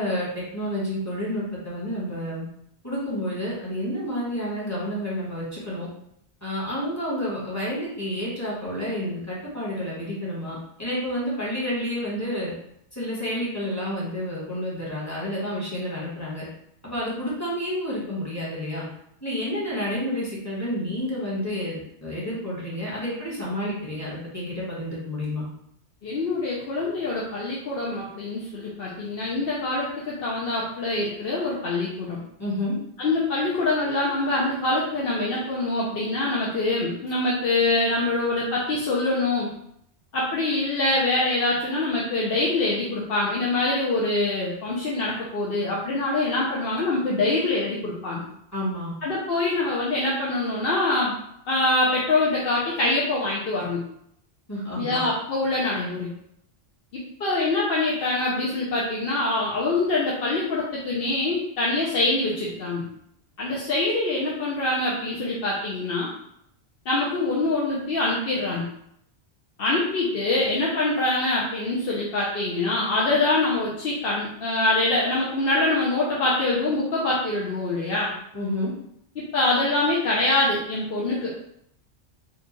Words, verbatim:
Technology தொழில்நுட்பத்த வந்து நம்ம குடுக்கும்பொழுது, அது எந்த மாதிரியான கவனங்கள் நம்ம வச்சுக்கணும்? அ அவங்க அவங்க வ வயதுக்கு ஏற்றாற்போல இந்த கட்டுப்பாடுகள விதிக்கணுமா? ஏன்னா இப்ப வந்து பள்ளிகள்லயே வந்து சில செயலிகள் எல்லாம் வந்து கொண்டு வந்துடுறாங்க. அதுல தான் விஷயங்கள் அனுப்புறாங்க. அப்ப அது குடுக்காமயேவும் இருக்க முடியாது இல்லையா? இல்ல என்னென்ன நடைமுறை சிக்கல்கள் நீங்க வந்து எதிர்கொள்றீங்க? அத எப்படி சமாளிக்கிறீங்க? அத பத்தி என்கிட்ட பகிர்ந்துக்க முடியுமா? என்னுடைய குழந்தையோட பள்ளிக்கூடம் அப்படின்னு சொல்லி பார்த்தீங்கன்னா, இந்த காலத்துக்கு தகுந்தாப்புல இருக்கிற ஒரு பள்ளிக்கூடம். ம்ஹ்ம். அந்த பள்ளிக்கூடங்கள்லாம் நம்ம அந்த காலத்துல நம்ம என்ன பண்ணுவோம் அப்படின்னா, நமக்கு நமக்கு நம்மளோட பத்தி சொல்லணும். அப்படி இல்ல வேற ஏதாச்சும்னா நமக்கு டைரியில எழுதி குடுப்பாங்க. இந்த மாதிரி ஒரு ஃபங்ஷன் நடக்க போகுது அப்படின்னாலும் என்ன பண்ணுவாங்க, நமக்கு டைரியில எழுதி குடுப்பாங்க. ஆமா. அத போய் நம்ம வந்து என்ன பண்ணணும்னா, ஆ பெற்றோர்கிட்ட காட்டி கையொப்பம் வாங்கிட்டு வரணும். ஆமா. இதான் அப்போ உள்ள நடைமுறை. இப்ப என்ன பண்ணியிருக்காங்க அப்படின்னு சொல்லி பார்த்தீங்கன்னா, அ அவங்க அந்த பள்ளிக்கூடத்துக்குன்னே தனியா செயலி வச்சிருக்காங்க. அந்த செயலியில என்ன பண்றாங்க அப்படின்னு சொல்லி பார்த்தீங்கன்னா, நமக்கு ஒண்ணு ஒண்ணுத்தையும் அனுப்பிடுறாங்க. அனுப்பிட்டு என்ன பண்றாங்க அப்படின்னு சொல்லி பார்த்தீங்கன்னா, அத தான் நம்ம வச்சு கண் அ அதையில நமக்கு முன்னால நம்ம நோட்ட பார்த்து எழுதுவோம், புக்க பார்த்து எழுதுவோம் இல்லையா? ம்ஹ்ம். இப்ப அதெல்லாமே கிடையாது என் பொண்ணுக்கு.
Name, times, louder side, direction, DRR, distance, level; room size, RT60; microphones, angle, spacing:
voice 1, 0.0-2.4 2.8-5.9 6.4-12.5 12.9-16.4 16.8-18.8 19.2-25.5 32.4-32.8 48.5-48.9 54.5-55.0 78.3-78.7, equal, 15° left, -7 dB, 1.1 m, -29 dB
voice 2, 26.0-32.2 33.0-39.5 40.1-48.2 49.0-51.1 51.5-53.8 54.8-56.1 56.9-62.9 63.4-66.1 66.9-68.7 69.6-78.1 79.2-81.3, left 2 dB, 60° left, -5 dB, 0.8 m, -24 dB
2.9 x 2.3 x 3.7 m, 0.74 s
omnidirectional pair, 1.2 m